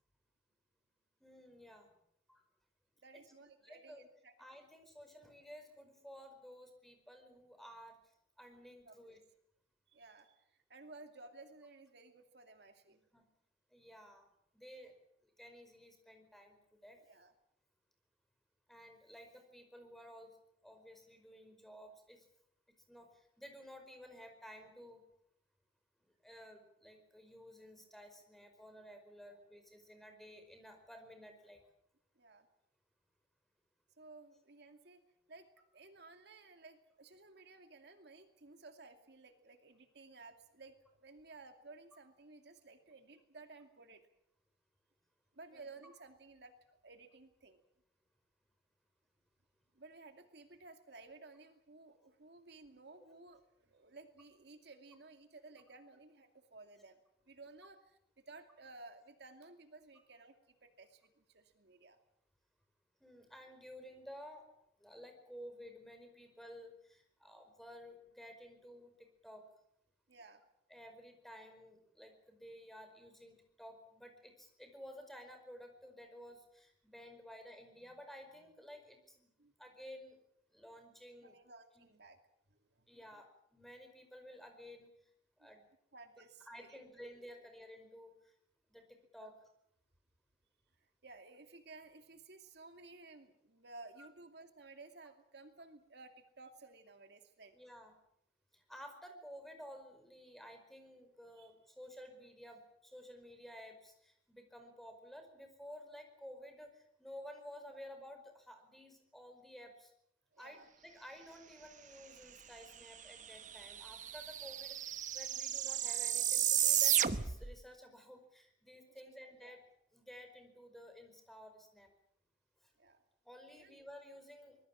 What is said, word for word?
Hmm, yeah. That is It's more like exciting uh, insight. I think social media is good for those people who are earning through it. Jobless. Yeah, and who has jobless, it is very good for them, I feel. Yeah, they can easily spend time through that. Yeah. And like the people who are all obviously doing jobs, it's it's not they do not even have time to uh, like use Insta Snap on a regular basis in a day in a per minute like. Yeah. So we can say like in online like social media we can learn many things also I feel like like editing apps like when we are uploading something we just like to edit that and put it. But we are learning something in that editing thing. But we had to keep it as private only who who we know who like we each we know each other like that only we had to follow them. We don't know without uh, with unknown people we cannot keep a touch with social media. Hmm, and during the uh, like COVID, many people uh, were get into TikTok Yeah. every time like they are using TikTok, but it's it was a China product too that was banned by the India. But I think like it's again launching. Coming launching back. Yeah, many people will again. Uh, Start this I thing. think train their career into the TikTok. Yeah, if you can, if you see so many um, uh, YouTubers nowadays have come from uh, TikToks only nowadays, friend. Yeah. After COVID only, I think uh, social media social media apps become popular. Before like COVID, no one was aware about the, ha- these all the apps. I Yeah, like I don't even use Insta Snap at that time. After the COVID, when we do not have anything to do, then we research about these things and that get into the Insta or Snap. yeah. Only we were using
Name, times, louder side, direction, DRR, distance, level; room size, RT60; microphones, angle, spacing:
voice 1, 1.2-1.9 2.3-2.4 3.1-3.2 3.6-4.0 4.4-8.0 8.4-9.2 13.1-13.2 13.7-14.3 14.5-14.9 15.2-17.0 18.7-20.4 20.6-22.2 22.9-25.0 26.0-31.6 45.5-45.6 63.0-64.5 64.8-69.4 70.7-79.3 79.6-80.2 80.5-81.3 81.7-81.9 82.9-84.9 85.4-85.6 86.5-88.3 88.7-89.3 97.5-97.9 98.5-109.9 110.4-119.6 119.9-121.9 123.2-124.6, equal, ahead, 5 dB, 4.9 m, -54 dB
voice 2, 3.0-4.3 8.8-9.2 9.9-13.0 17.0-17.3 29.3-29.4 32.2-32.5 34.0-35.0 35.3-35.5 35.7-40.8 41.0-44.0 45.3-46.5 46.8-47.6 49.7-57.0 57.3-57.8 58.2-62.0 70.1-70.4 79.4-79.5 81.2-82.2 82.5-83.2 85.4-85.5 85.9-86.9 89.2-89.3 91.0-97.6 101.3-101.5 110.3-110.7 119.4-119.6 122.8-123.0 123.5-123.8, right 3 dB, 65° right, 6 dB, 2.4 m, -56 dB
sound 1, 113.0-113.1 113.3-117.5, right 11 dB, 45° right, 1.1 m, -33 dB
25.5 x 20.5 x 7.4 m, 0.74 s
head